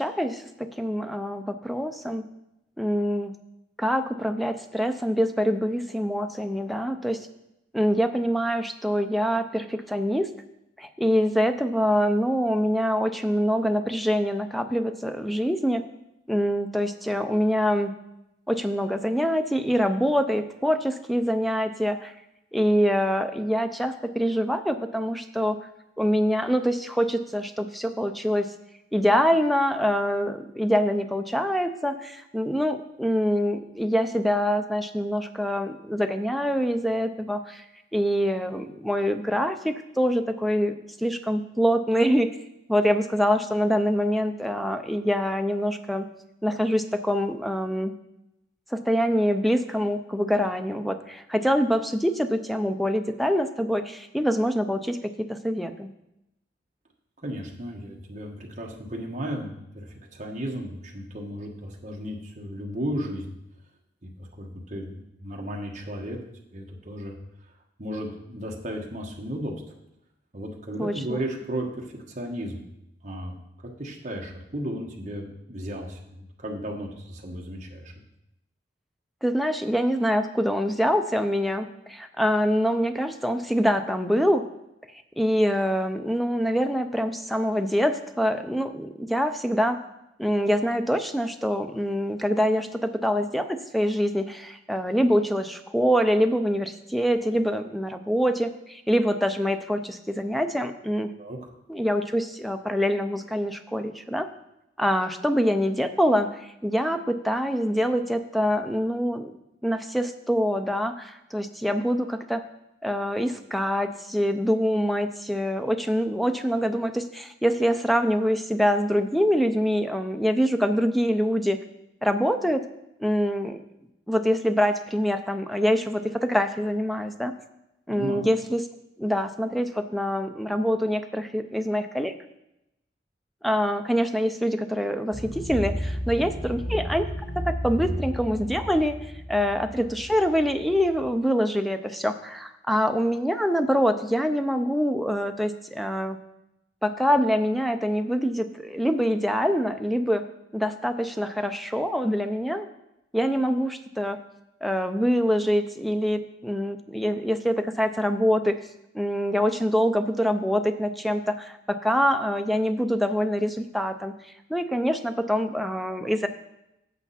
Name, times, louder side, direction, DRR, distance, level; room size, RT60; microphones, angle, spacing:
voice 1, 0.0-2.2 2.8-3.3 3.8-7.2 7.7-10.3 10.8-15.9 16.3-17.9 18.5-22.1 22.5-25.6 26.0-28.5 28.9-37.6 37.9-42.3 42.7-46.1 46.4-47.9 48.7-55.9 70.8-71.2 79.2-84.5 85.2-89.8 90.2-101.1 101.7-104.3 104.8-109.4 109.6-112.4 112.8-121.6 122.0-122.7 123.0-123.6 124.1-127.3 127.9-128.6 129.0-132.1 133.4-137.1 137.4-139.0 139.3-146.2 146.8-150.2 150.5-152.7 153.1-154.2 154.6-158.6 158.9-164.1 164.5-166.3, equal, ahead, 7 dB, 0.5 m, -25 dB
voice 2, 57.2-63.3 64.0-66.2 66.5-67.1 67.8-69.5 70.3-71.9 72.1-72.6 73.0-73.3 73.8-77.9 101.2-101.4 127.9-128.3, equal, 40° right, -1 dB, 1.4 m, -34 dB
sound 1, 135.1-141.1, equal, 85° left, 3.0 m, -33 dB
8.3 x 7.9 x 4.2 m, 0.86 s
head